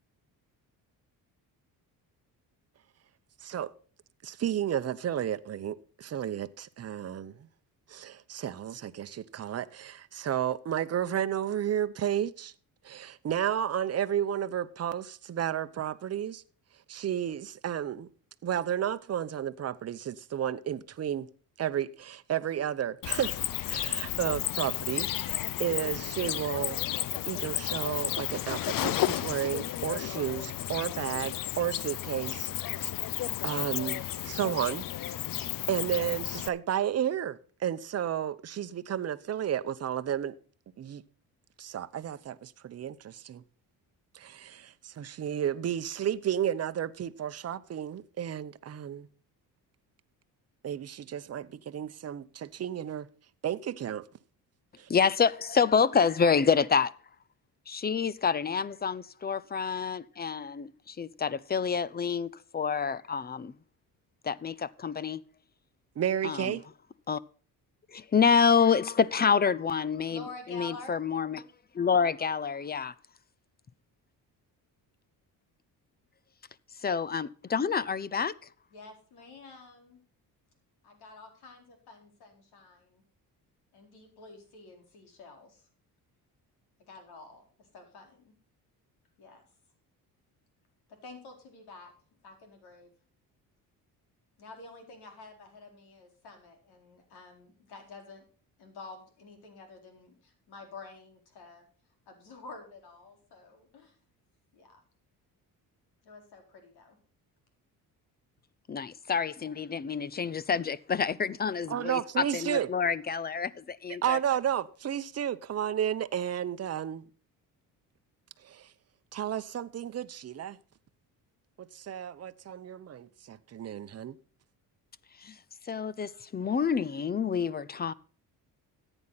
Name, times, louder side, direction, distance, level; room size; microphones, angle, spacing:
voice 1, 3.4-3.7 4.2-7.5 7.9-12.5 12.8-16.4 16.9-18.1 18.4-21.3 21.6-23.4 23.7-26.8 27.3-32.5 32.8-32.9 33.4-35.1 35.4-40.3 40.8-41.0 41.6-43.4 44.1-49.1 50.6-53.1 53.4-54.1 54.8-54.9 66.0-66.6 111.7-112.7 114.0-117.0 118.4-118.7 119.1-120.6 121.6-124.2, right 10 dB, 40° right, 0.8 m, -32 dB
Cricket, 23.0-36.5, left 13 dB, 60° left, 0.7 m, -33 dB
voice 2, 54.9-56.9 57.7-63.5 64.2-65.2 66.2-66.5 67.1-67.2 67.9-70.2 70.5-71.4 71.7-72.9 76.8-78.4 108.7-114.2 125.2-125.4 125.7-127.9, left 6 dB, 25° left, 0.5 m, -27 dB
voice 3, 70.1-71.0 78.7-80.0 80.8-83.0 83.7-85.7 86.8-88.4 89.2-89.5 90.9-91.9 92.2-92.9 94.4-98.2 98.6-101.7 102.1-104.0 104.5-104.8 106.0-107.0, left 3 dB, 80° left, 4.3 m, -49 dB
14.0 x 9.0 x 4.0 m
cardioid pair, 100°, 38 cm